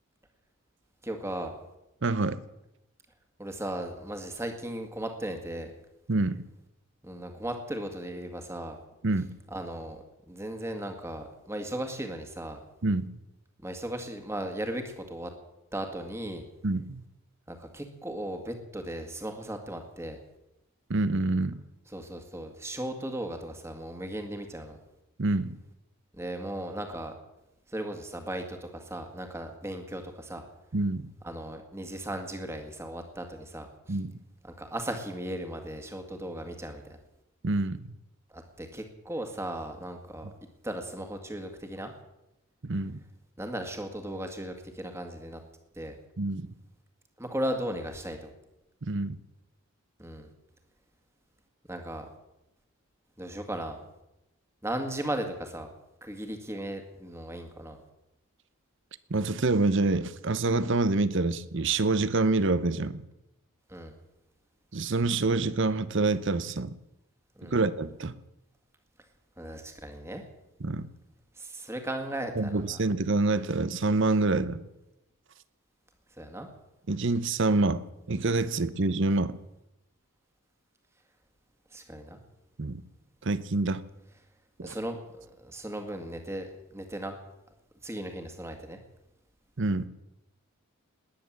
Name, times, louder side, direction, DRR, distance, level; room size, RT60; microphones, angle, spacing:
voice 1, 1.0-1.5 3.4-5.7 7.0-8.8 9.5-12.6 13.6-15.3 15.7-16.4 17.5-20.2 21.9-24.8 26.1-27.1 27.7-30.4 31.2-34.0 34.4-37.0 38.3-40.3 40.6-41.9 43.4-45.4 45.8-45.9 47.2-48.3 50.0-50.3 51.7-52.1 53.2-53.8 54.6-55.7 56.0-57.8 63.7-63.9 67.4-67.6 69.4-70.2 71.4-72.8 76.2-76.5 81.7-82.2 84.6-87.1 87.8-88.8, right 1 dB, 10° right, 5 dB, 1.9 m, -36 dB
voice 2, 2.0-2.4 6.1-6.4 9.0-9.3 12.8-13.1 16.6-17.0 20.9-21.6 25.2-25.5 30.7-31.1 33.9-34.1 37.4-37.8 42.6-43.0 46.2-46.5 48.8-49.2 59.1-63.0 64.7-66.7 67.4-68.1 70.6-70.9 72.4-74.6 76.9-79.4 82.6-82.8 83.2-83.8 84.6-84.8 89.6-89.9, right 2 dB, 55° right, 15 dB, 0.8 m, -26 dB
20.0 x 9.6 x 7.5 m, 0.91 s
head